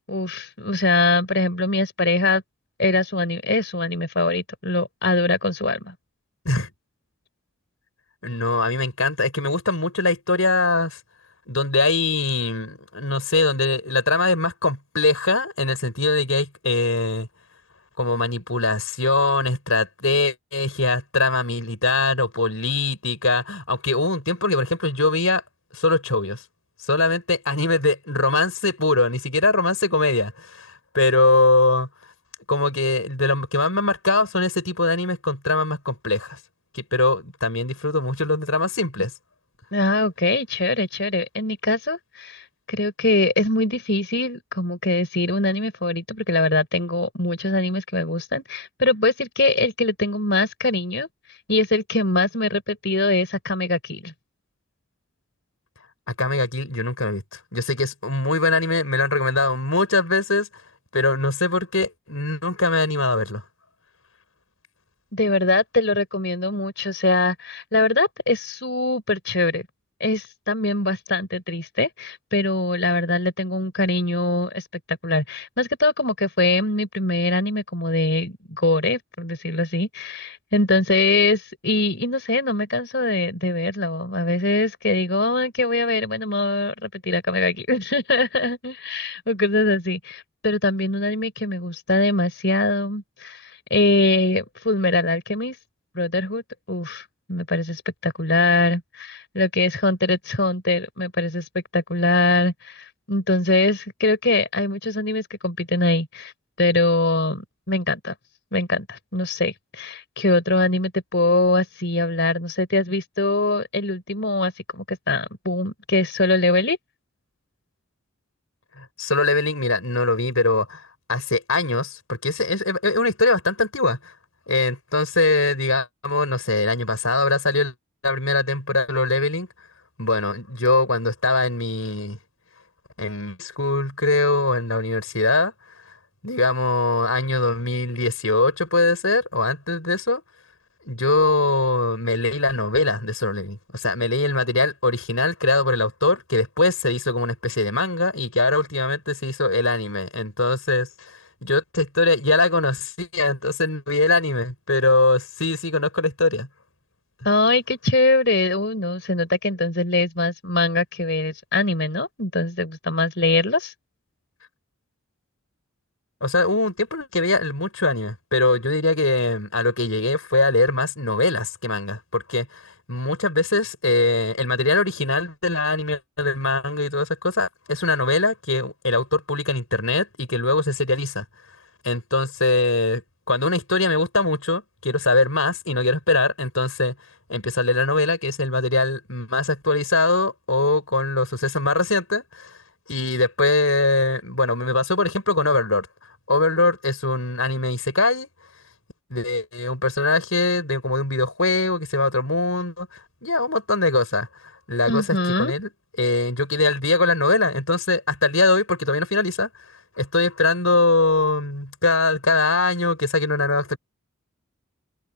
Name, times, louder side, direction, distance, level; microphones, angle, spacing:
voice 1, 0.1-2.4 2.8-5.9 39.7-54.1 65.1-69.6 70.0-95.6 95.9-96.4 96.7-101.5 101.7-106.3 106.6-108.1 108.5-116.8 157.2-163.7 204.9-205.5, left 2 dB, 55° left, 4.6 m, -22 dB
voice 2, 8.2-11.0 11.5-17.3 18.0-25.4 25.7-26.4 26.9-30.7 30.9-31.9 32.5-36.4 36.7-39.1 56.2-57.2 57.5-60.5 60.9-63.4 118.8-120.8 121.1-124.1 124.5-127.7 128.0-129.5 130.0-132.2 133.0-135.5 136.2-140.2 140.8-151.1 151.4-156.5 166.2-181.2 181.8-183.0 183.3-186.9 187.3-192.5 192.9-195.9 196.3-198.3 199.1-202.9 203.2-204.3 204.7-205.7 206.0-209.5 210.0-213.8, left 3 dB, 80° left, 6.4 m, -21 dB
head